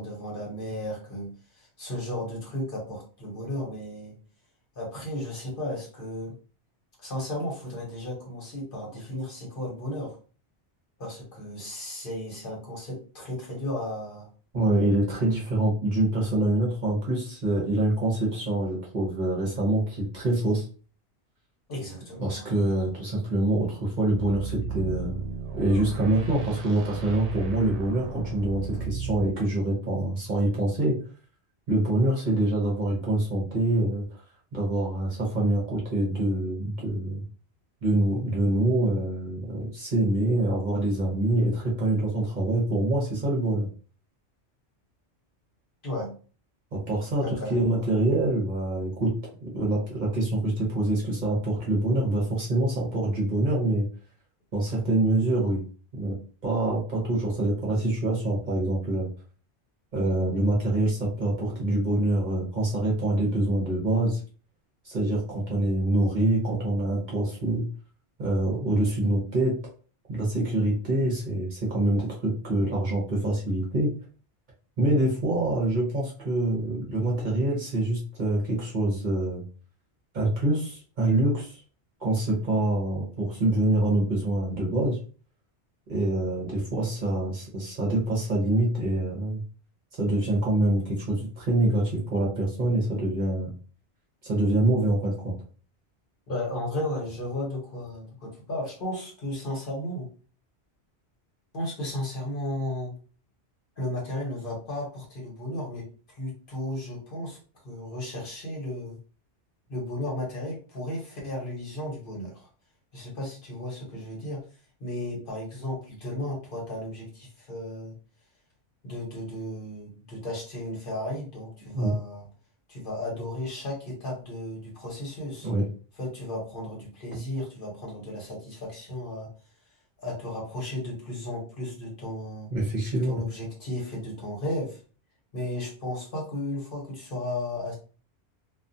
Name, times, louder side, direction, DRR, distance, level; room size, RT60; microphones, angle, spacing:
voice 1, 0.0-4.1 4.7-6.3 7.0-10.2 11.0-14.3 21.7-22.6 45.8-46.1 47.1-47.8 96.3-100.1 101.5-102.9 103.8-105.8 106.2-107.4 107.6-109.0 109.7-112.5 112.9-114.4 114.8-117.9 118.8-122.2 122.7-125.5 126.0-129.3 130.0-132.5 132.9-134.8 135.3-137.8, left 1 dB, 50° left, -3 dB, 1.1 m, -34 dB
voice 2, 14.5-20.7 22.2-25.2 25.6-31.0 31.7-34.2 34.5-37.2 37.8-43.7 46.7-49.1 49.4-53.9 54.5-55.6 56.0-56.2 56.4-59.1 59.9-64.2 64.8-67.7 68.2-69.6 70.1-73.9 74.8-79.4 80.1-81.6 82.0-85.0 85.9-89.4 90.0-93.5 94.2-95.3 121.7-121.9 125.4-125.7 132.5-133.2, right 1 dB, 45° right, -3 dB, 0.8 m, -25 dB
sound 1, 24.1-29.3, right 6 dB, 80° right, 0.9 m, -35 dB
2.3 x 2.3 x 2.6 m, 0.38 s
omnidirectional pair, 1.2 m